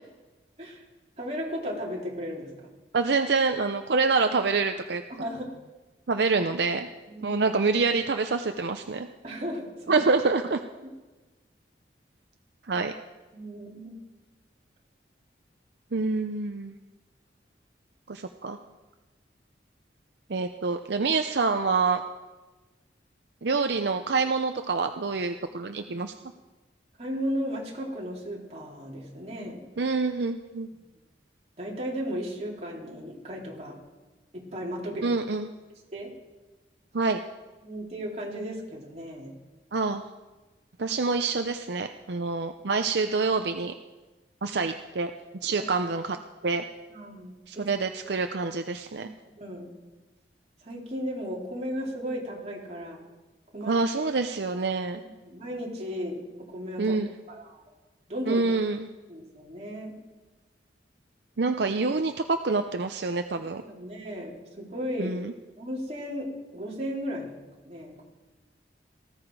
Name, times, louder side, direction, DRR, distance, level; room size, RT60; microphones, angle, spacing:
voice 1, 1.2-2.7 5.1-5.6 7.1-7.4 9.2-9.9 10.8-10.9 13.3-14.0 27.0-29.6 31.6-33.8 34.3-35.1 35.9-36.1 37.6-39.3 45.6-45.7 46.9-47.7 49.0-49.7 50.6-53.0 53.5-53.8 55.0-56.9 57.3-57.6 58.1-58.4 59.1-60.0 63.6-65.1 65.6-68.0, equal, 35° right, -3 dB, 3.5 m, -35 dB
voice 2, 2.9-5.0 6.1-6.9 7.2-9.1 9.9-10.6 12.7-12.9 15.9-16.7 18.1-18.6 20.3-22.0 23.4-26.1 29.8-30.7 35.0-35.5 36.9-37.2 39.7-40.0 40.8-43.7 44.4-45.1 45.4-46.2 46.4-46.6 47.5-49.1 53.7-55.0 56.8-57.1 58.3-58.9 61.4-63.6 65.0-65.3, right 4 dB, 70° right, 6 dB, 0.6 m, -26 dB
18.5 x 15.0 x 4.8 m, 1.2 s
head